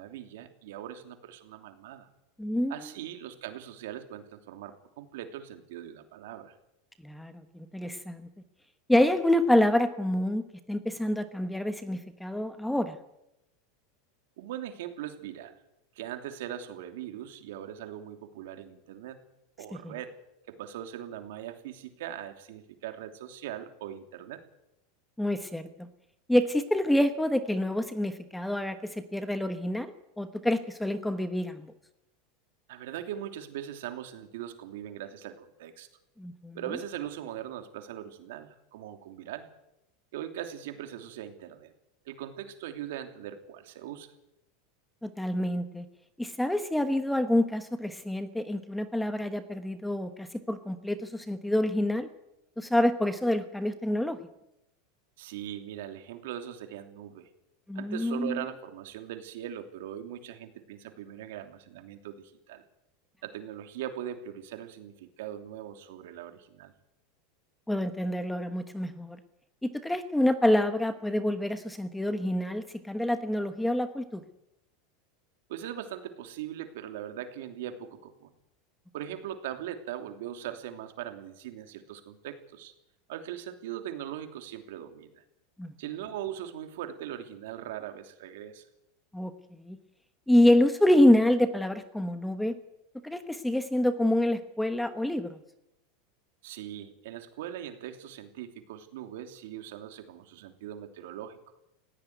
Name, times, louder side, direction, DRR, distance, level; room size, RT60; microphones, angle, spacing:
voice 1, 0.0-2.1 2.7-6.5 14.4-15.6 15.9-19.2 19.6-20.1 20.5-24.4 32.7-35.9 36.5-39.5 40.1-41.7 42.0-44.1 55.2-57.3 57.7-62.6 63.2-66.7 75.5-78.3 78.9-82.7 83.1-85.2 85.8-88.7 96.4-101.4, right 11 dB, 75° right, 7 dB, 2.9 m, -40 dB
voice 2, 2.4-2.8 7.0-8.3 8.9-13.0 19.7-19.9 25.2-25.9 26.3-31.7 36.2-36.6 45.0-45.8 46.2-52.1 52.6-54.2 57.7-58.4 67.7-69.2 69.8-74.2 85.6-85.7 89.1-89.8 90.3-92.6 93.0-95.4, left 1 dB, 5° left, 10 dB, 1.2 m, -27 dB
19.5 x 16.5 x 9.5 m, 0.86 s
supercardioid pair, 165°, 0 cm